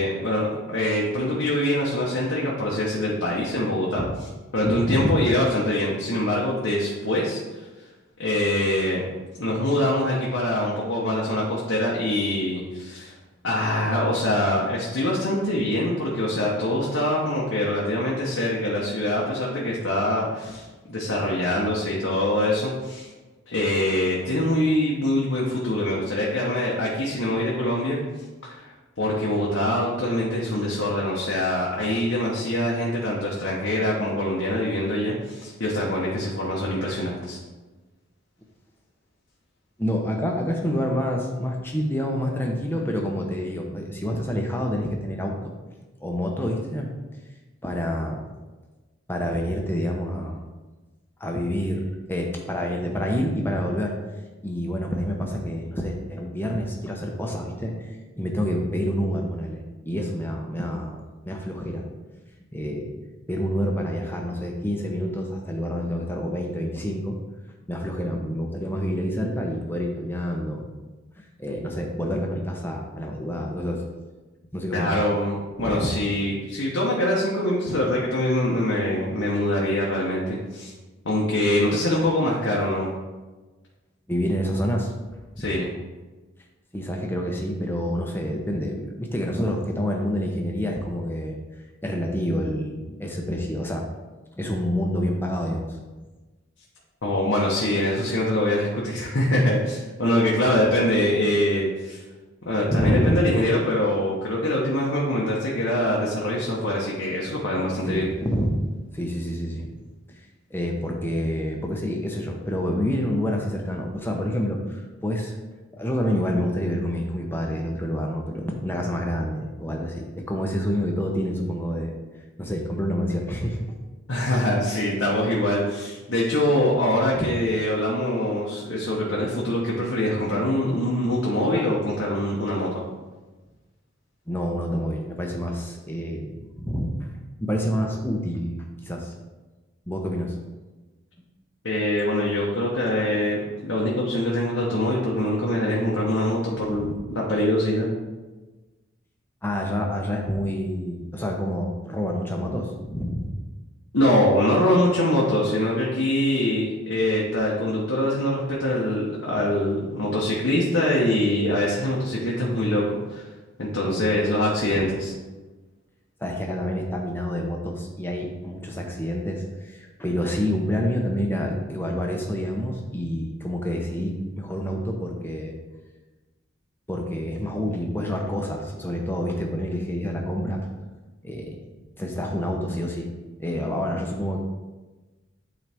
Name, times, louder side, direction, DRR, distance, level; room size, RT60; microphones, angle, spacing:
voice 1, 0.0-4.0 4.5-7.4 8.2-9.0 9.4-13.1 13.4-23.1 23.5-28.0 28.4-37.4 74.7-80.7 81.0-82.9 85.4-85.7 97.0-102.0 102.5-108.1 124.1-132.7 141.6-147.9 153.9-162.8 163.1-163.3 163.6-165.1, left 1 dB, 75° left, -4 dB, 1.0 m, -24 dB
voice 2, 4.6-5.3 39.8-45.5 46.0-46.9 47.6-48.2 49.1-50.4 51.2-53.9 54.4-61.9 62.5-62.9 63.3-67.2 67.7-70.7 71.4-73.8 74.5-75.0 75.6-75.9 77.7-77.8 84.1-84.9 85.4-85.5 86.7-91.3 91.8-93.9 94.4-95.8 102.7-103.2 107.9-108.5 108.9-109.7 110.1-115.3 115.7-121.9 122.4-123.7 124.2-124.4 127.1-127.3 134.3-137.1 137.4-139.1 139.9-140.3 149.4-153.3 163.8-164.3 166.2-175.6 176.9-180.6 181.2-181.6 182.0-183.1 183.4-184.4, equal, 10° left, 0 dB, 0.8 m, -28 dB
8.9 x 4.0 x 3.5 m, 1.2 s
head